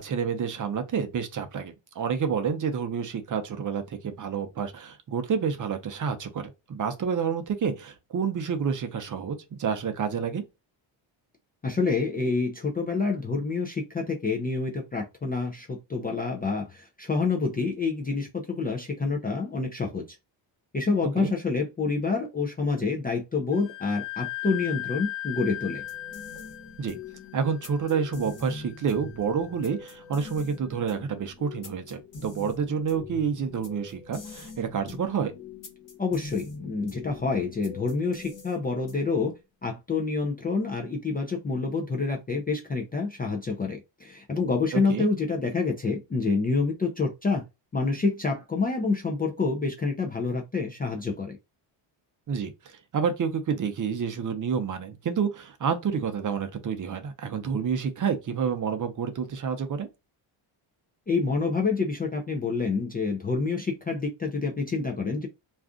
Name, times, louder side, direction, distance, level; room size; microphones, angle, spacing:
voice 1, 0.0-10.4 21.2-21.3 26.8-27.0 27.3-35.3 44.7-45.1 52.3-59.9, right 6 dB, 40° right, 0.6 m, -29 dB
voice 2, 11.6-20.0 20.7-25.8 36.0-39.3 39.6-47.4 47.7-51.4 61.1-65.3, left 4 dB, 20° left, 0.3 m, -27 dB
Wind instrument woodwind instrument, 23.5-30.9, left 15 dB, 60° left, 0.7 m, -39 dB
sound 1, 25.8-39.2, left 4 dB, 40° left, 1.1 m, -43 dB
2.5 x 2.4 x 3.5 m
cardioid pair, 120°, 49 cm